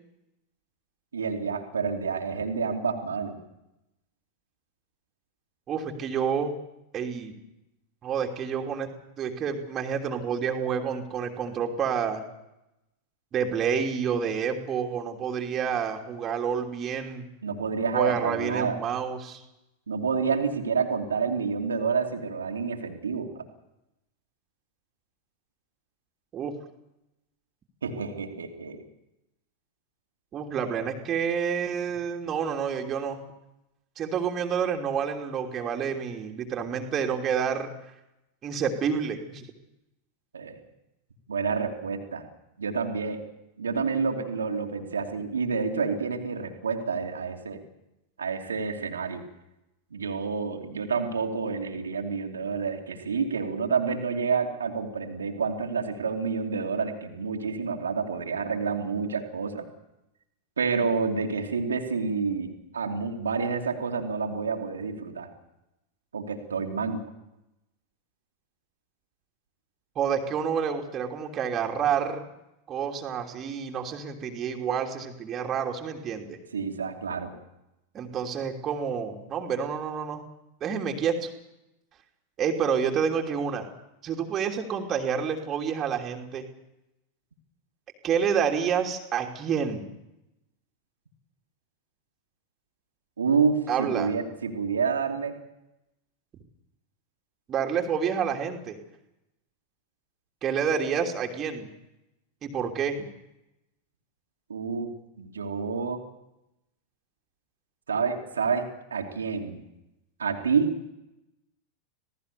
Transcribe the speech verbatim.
Y el Jack, pero el de, es el de ambas manos. Uf, es que yo, ey, joder, es que yo con esto, es que imagínate, no podría jugar con, con el control para de Play o de Xbox, o no podría jugar LOL bien, no podría o agarrar bien el mouse. No podría ni siquiera contar el millón de dólares si te lo dan en efectivo, papá. Uf. Uf, la plena es que no, no, no, yo, yo no. Siento que un millón de dólares no valen lo que vale mi, literalmente no quedar inservible. Eh, buena respuesta. Yo también, yo también lo, lo, lo pensé así. Y de hecho ahí tienes mi respuesta a ese, a ese escenario. Yo, yo tampoco elegiría un millón de dólares. Que sí, que uno también no llega a comprender cuánto es la cifra de un millón de dólares, que es muchísima plata, podrías arreglar muchas cosas. Pero ¿de qué sirve si a varias de esas cosas no las voy a poder disfrutar? Porque estoy mal. Joder, es que a uno le gustaría como que agarrar cosas así y no se sentiría igual, se sentiría raro, ¿sí me entiendes? Sí, o sea, claro. Entonces es como, no, hombre, no, no, no, no, no, déjenme quieto. Ey, pero yo te tengo aquí una. Si tú pudieses contagiarle fobias a la gente, ¿qué le darías a quién? Uf, Habla. Si pudiera, si pudiera darle. Darle fobias a la gente. ¿Qué le darías a quién? ¿Y por qué? Uf, yo. ¿Sabes? ¿Sabes a quién? A ti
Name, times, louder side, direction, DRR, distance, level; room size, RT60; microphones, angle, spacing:
voice 1, 1.1-3.4 17.4-18.8 19.9-23.3 27.8-28.8 40.3-40.6 41.3-42.2 42.6-43.2 43.6-47.6 48.2-49.2 49.9-59.6 60.6-65.3 66.1-67.0 76.5-77.3 93.2-95.3 104.5-106.0 107.9-109.6 110.2-110.7, right 5 dB, 70° right, 2 dB, 2.8 m, -28 dB
voice 2, 5.7-6.6 6.9-7.3 8.0-8.9 9.2-12.2 13.3-17.3 17.9-19.4 26.3-26.5 30.3-33.2 34.0-37.7 38.4-39.5 69.9-72.3 72.7-76.4 77.9-80.2 80.6-81.3 82.4-83.7 84.0-86.4 88.0-89.9 93.7-94.1 97.5-98.8 100.4-101.7 102.4-103.1, right 7 dB, 30° right, 3 dB, 3.1 m, -28 dB
26.5 x 18.0 x 7.0 m, 0.89 s
figure-of-eight pair, 90°, 0 cm